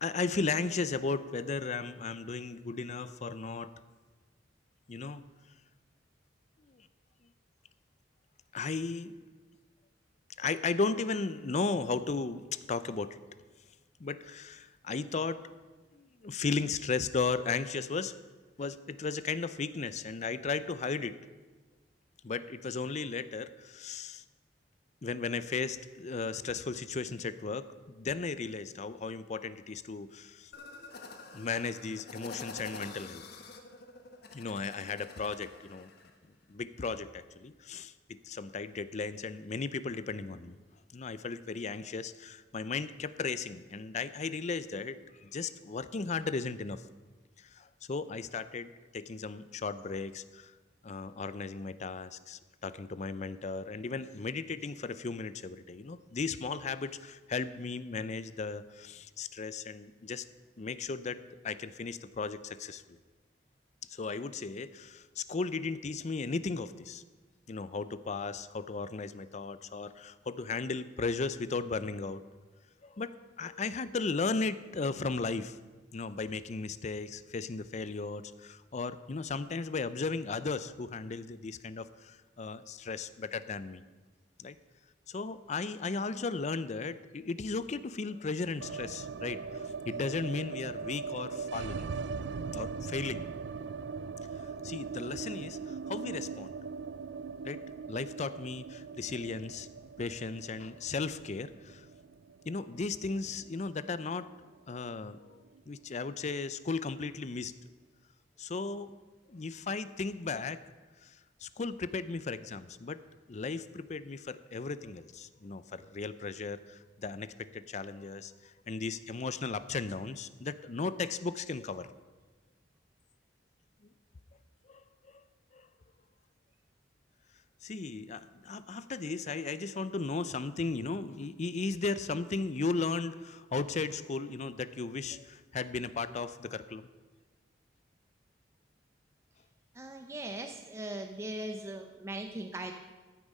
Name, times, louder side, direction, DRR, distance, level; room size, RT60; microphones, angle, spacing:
voice 1, 0.0-3.7 4.9-5.3 8.5-9.2 10.4-13.2 14.0-15.5 15.9-18.2 18.6-21.2 22.2-24.2 25.0-30.5 31.3-33.2 34.3-35.9 36.5-40.6 40.9-46.8 47.4-50.5 50.8-60.2 60.6-63.0 63.9-67.0 67.5-72.3 72.8-75.6 75.9-83.8 84.4-84.6 85.1-91.9 92.5-93.3 94.4-96.6 97.4-97.6 97.9-99.7 100.0-101.9 102.4-104.3 104.7-107.5 108.4-109.0 109.3-110.6 111.0-113.0 113.3-121.9 124.7-125.1 125.5-125.7 127.6-136.9, left 4 dB, 40° left, 14 dB, 0.5 m, -36 dB
sound 1, 30.5-36.1, left 3 dB, 60° left, 1.2 m, -48 dB
sound 2, 88.6-104.7 105.0-105.1 105.3-106.0, right 5 dB, 70° right, 0.4 m, -41 dB
voice 2, 139.8-142.7, right 1 dB, 15° right, 5 dB, 0.6 m, -39 dB
14.0 x 8.5 x 5.4 m, 1.3 s
head